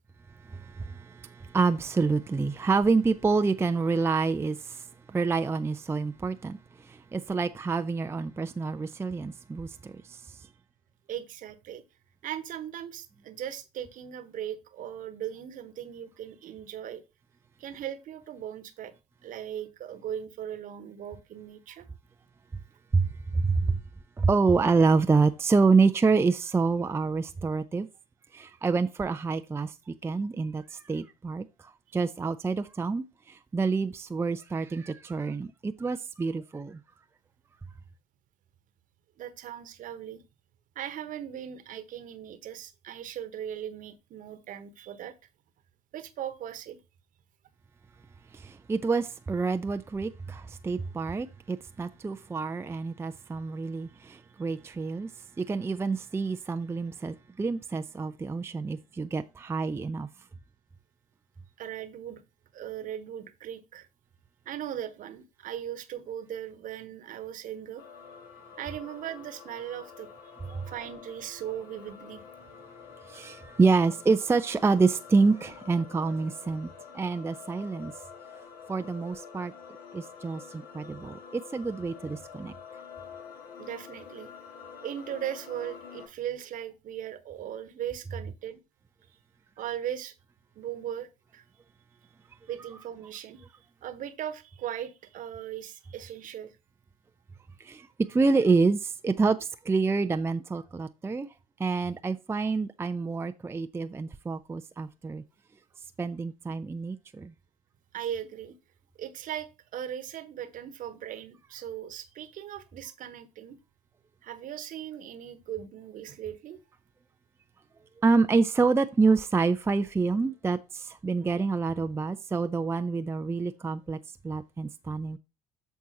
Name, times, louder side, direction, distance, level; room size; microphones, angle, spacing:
voice 1, 0.4-10.4 22.9-23.8 24.2-27.9 28.3-36.8 48.3-55.1 55.4-60.1 70.5-70.7 73.1-76.7 76.9-77.9 78.7-79.5 79.9-82.5 97.6-101.3 101.6-105.2 106.0-107.3 118.0-124.0 124.2-125.2, right 4 dB, 15° right, 0.5 m, -27 dB
voice 2, 11.1-11.8 12.2-17.0 17.6-18.9 19.2-21.9 39.2-40.2 40.7-45.1 45.9-46.8 61.6-62.2 62.5-63.9 64.4-67.8 68.6-70.1 70.5-72.2 83.6-84.3 84.8-88.6 89.6-90.1 90.6-91.1 91.3-91.4 92.5-93.4 93.8-96.6 107.9-108.6 109.0-113.6 114.2-116.6, right 10 dB, 50° right, 1.2 m, -38 dB
sound 1, 67.8-86.1, left 6 dB, 55° left, 1.7 m, -47 dB
13.5 x 4.6 x 2.8 m
figure-of-eight pair, 55°, 18 cm